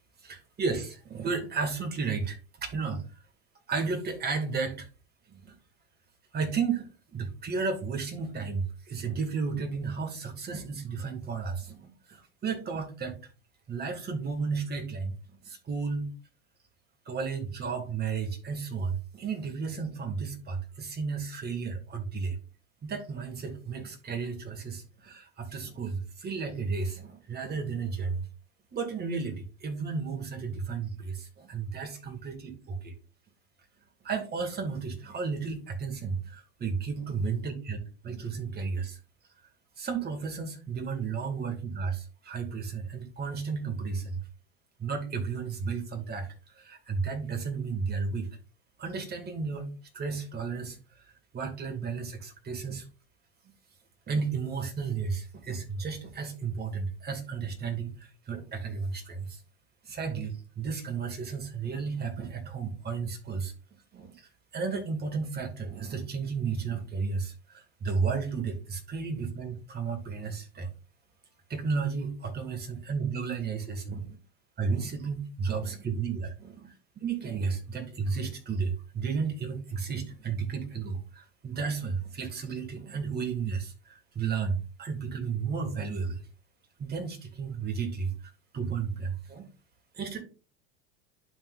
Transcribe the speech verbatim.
Yes, you're absolutely right. You know, I'd like to add that I think the fear of wasting time is deeply rooted in how success is defined for us. We are taught that life should move in a straight line school, college, job, marriage, and so on. Any deviation from this path is seen as failure or delay. That mindset makes career choices after school feel like a race rather than a journey. But in reality, everyone moves at a defined pace, and that's completely okay. I've also noticed how little attention we give to mental health while choosing careers. Some professions demand long working hours, high pressure, and constant competition. Not everyone is built for that, and that doesn't mean they are weak. Understanding your stress tolerance, work life balance expectations, and emotional needs is just as important as understanding your academic strengths. Sadly, these conversations rarely happen at home or in schools. Another important factor is the changing nature of careers. The world today is very different from our parents' time. Technology, automation, and globalization are reshaping jobs every year. Many careers that exist today didn't even exist a decade ago. That's why flexibility and willingness to learn are becoming more valuable than sticking rigidly to one plan. Instead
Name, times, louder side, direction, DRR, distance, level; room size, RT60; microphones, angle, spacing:
voice 1, 0.2-3.0 3.7-4.9 5.3-5.6 6.3-13.2 13.7-15.2 15.4-16.1 17.1-22.4 22.8-28.2 28.7-32.9 34.0-37.8 38.0-39.0 39.8-44.2 44.8-46.3 46.6-48.3 48.8-49.7 49.9-50.8 51.3-52.9 54.1-59.4 59.8-63.5 63.9-70.7 71.5-74.2 74.6-76.7 77.0-86.2 86.8-89.5 90.0-90.2, right 5 dB, 30° right, 5 dB, 2.1 m, -33 dB
12.0 x 4.0 x 2.5 m, 0.35 s
hypercardioid pair, 95°, 32 cm